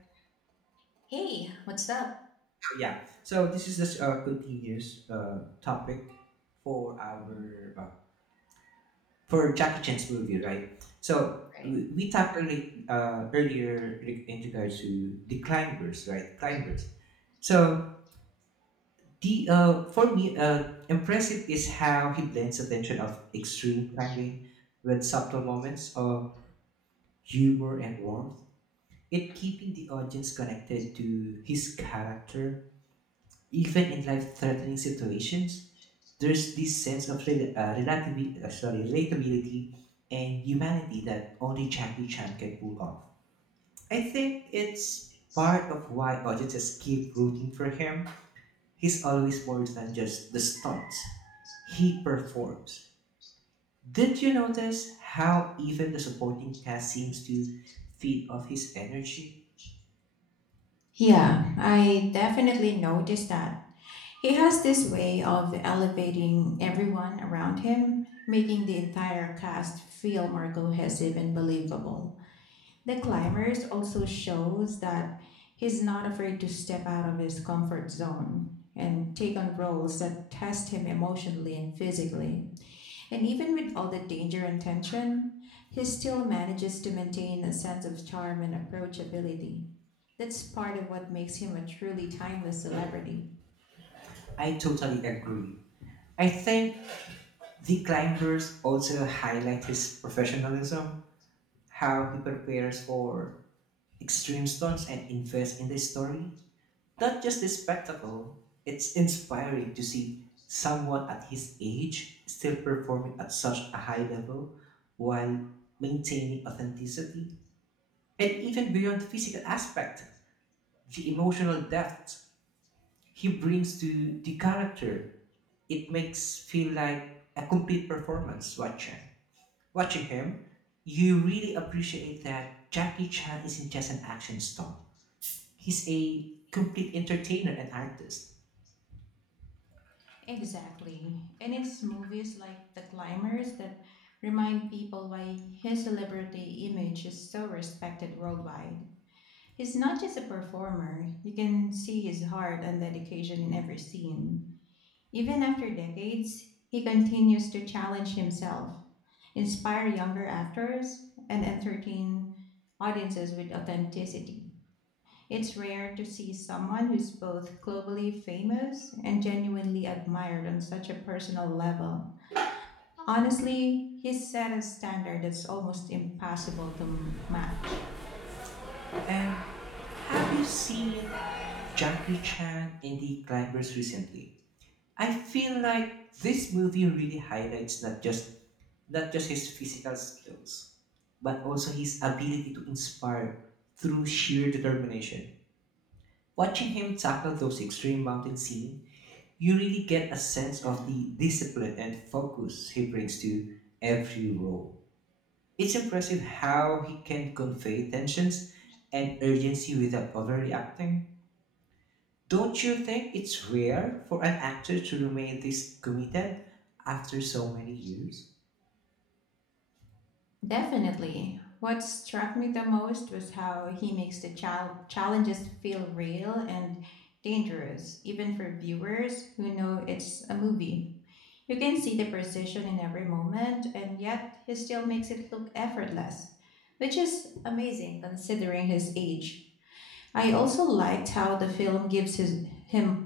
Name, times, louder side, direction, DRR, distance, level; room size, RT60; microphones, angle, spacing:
voice 1, 1.1-2.1 7.2-7.5 11.5-11.7 24.0-24.2 45.3-45.5 51.4-51.5 59.6-59.7 61.0-63.5 63.8-67.9 68.3-72.1 72.9-75.0 75.6-78.5 78.8-89.6 90.2-93.2 140.3-142.6 142.9-143.7 144.2-148.8 149.6-154.4 155.1-156.4 156.7-158.7 159.3-161.0 161.3-162.2 162.8-164.4 165.3-170.8 171.1-172.0 172.4-172.6 173.1-173.8 174.0-177.8 220.4-221.3 221.6-225.4 225.6-226.9 227.2-230.8 231.5-234.2 234.5-236.2 236.8-239.3 239.7-242.9, left 5 dB, 80° left, 4 dB, 0.8 m, -31 dB
voice 2, 2.6-2.9 3.2-6.2 6.7-7.9 9.3-10.6 11.0-11.3 11.6-12.6 12.9-16.8 17.4-17.9 19.2-24.4 24.8-26.2 27.3-28.3 29.1-32.5 33.5-35.6 36.2-39.6 40.1-42.9 43.9-45.0 45.4-48.2 48.8-52.8 53.8-57.4 58.0-59.3 64.2-64.3 69.2-69.3 73.2-73.4 84.8-84.9 92.7-93.0 93.8-95.5 96.2-100.9 101.7-103.3 104.1-106.3 107.0-108.3 108.7-110.1 110.5-114.4 115.0-115.4 115.8-117.3 118.2-119.9 120.9-122.2 123.2-125.0 125.9-127.0 127.5-129.0 129.7-130.3 130.9-132.4 132.7-134.7 135.2-136.2 136.5-138.2 140.1-140.2 172.3-172.6 179.1-179.5 180.0-181.1 181.7-184.3 185.0-185.8 186.1-188.2 188.9-190.6 191.2-192.4 192.7-193.3 193.8-195.2 196.4-203.4 203.8-204.7 205.6-211.0 212.3-216.3 216.9-218.2 223.6-223.7, right 4 dB, 80° right, 2 dB, 0.8 m, -31 dB
sound 1, 176.4-182.4, equal, ahead, 0.5 m, -38 dB
5.0 x 2.1 x 4.0 m, 0.63 s
cardioid pair, 125°, 0 cm